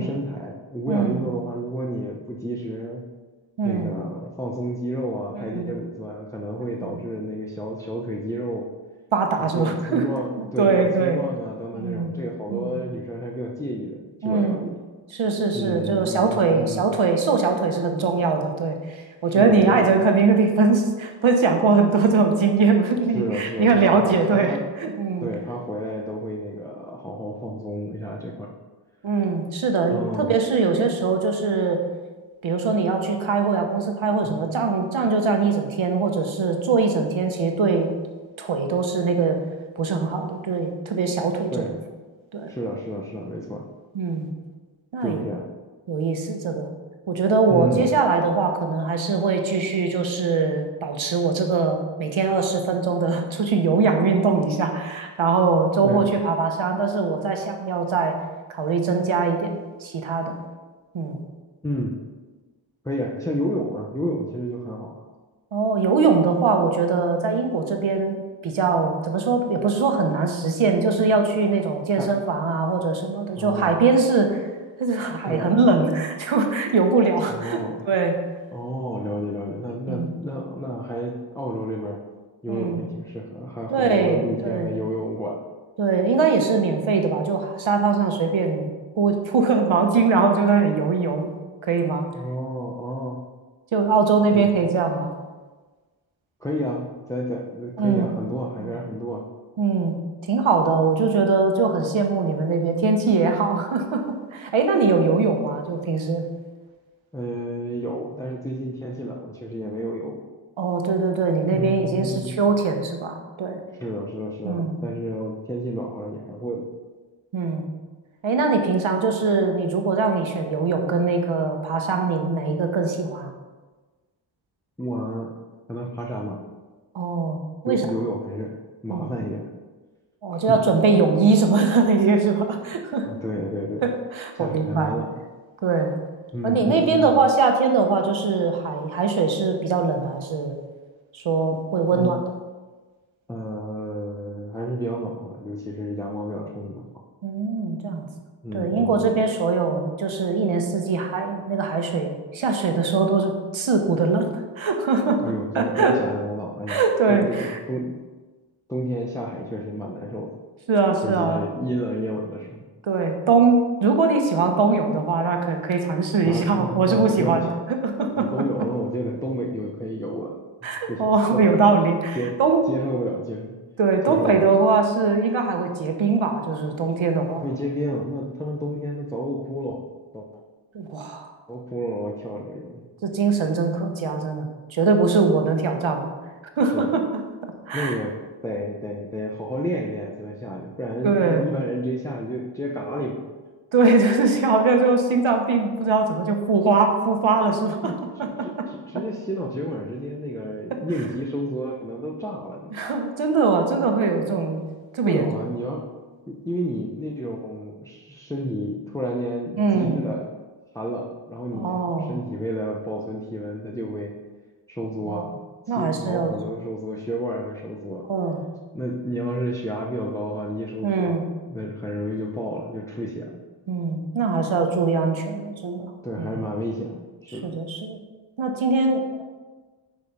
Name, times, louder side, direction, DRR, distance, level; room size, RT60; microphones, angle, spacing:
voice 1, 0.0-3.0 3.6-8.7 9.5-14.7 15.5-16.8 19.3-20.0 23.1-24.6 25.2-28.5 29.9-30.3 34.2-34.3 41.5-41.7 42.5-43.7 45.0-45.5 47.5-47.9 55.8-56.0 61.6-62.0 62.8-65.0 72.0-72.2 73.4-73.8 75.2-75.6 77.3-77.8 78.5-82.0 82.4-85.4 92.1-93.2 94.3-94.5 96.4-99.3 107.1-110.2 111.5-112.4 113.8-116.7 124.8-125.3 125.7-126.4 127.7-128.6 128.8-129.5 130.5-130.6 133.0-133.8 134.3-135.2 136.3-137.2 141.9-142.1 143.3-146.9 148.4-149.2 155.2-156.8 157.1-157.9 158.7-160.3 161.0-162.6 166.2-167.4 168.2-171.6 172.1-172.4 172.7-173.6 174.1-174.5 177.4-179.9 180.1-180.4 181.5-182.8 186.7-186.9 187.7-188.2 188.4-193.3 197.8-198.0 198.4-202.7 205.1-205.9 206.3-210.3 210.7-214.1 214.7-215.3 215.7-218.1 218.7-221.2 221.5-223.4 226.0-227.5, equal, 5° left, -2 dB, 0.8 m, -30 dB
voice 2, 0.9-1.3 3.6-3.9 5.3-5.7 6.8-7.0 9.1-10.1 10.4-11.2 11.7-12.1 12.5-12.8 14.2-14.6 15.1-25.3 29.0-31.8 32.4-37.9 38.4-39.4 39.8-41.5 42.3-42.5 43.9-44.3 44.9-45.2 45.9-46.7 47.1-58.2 58.5-60.4 60.9-61.2 65.5-68.2 68.4-74.5 74.8-77.6 77.9-78.1 79.9-80.1 82.5-82.8 83.7-84.7 85.8-88.7 89.0-91.3 91.6-92.0 93.7-95.1 97.8-98.1 98.6-98.7 99.6-100.0 100.3-104.0 104.3-106.3 110.6-113.6 114.4-114.8 117.3-117.6 118.2-123.3 126.9-127.4 127.6-127.9 128.9-129.1 130.2-133.1 133.8-134.9 135.6-135.9 136.4-140.5 141.1-142.2 147.2-148.1 148.5-154.3 154.6-155.2 155.5-156.0 156.7-157.6 160.7-161.5 162.9-168.3 170.6-172.6 173.8-177.4 180.7-181.3 183.0-186.1 186.6-187.1 187.7-187.9 191.0-191.4 193.7-198.5 202.7-204.6 204.9-205.3 209.6-210.0 211.5-212.1 215.1-215.2 215.7-216.3 218.1-218.4 220.8-221.2 223.7-225.9 226.2-226.4 227.4-228.0 228.4-229.2, right 4 dB, 85° right, 4 dB, 1.2 m, -21 dB
9.0 x 5.1 x 5.4 m, 1.3 s
wide cardioid pair, 140°, 46 cm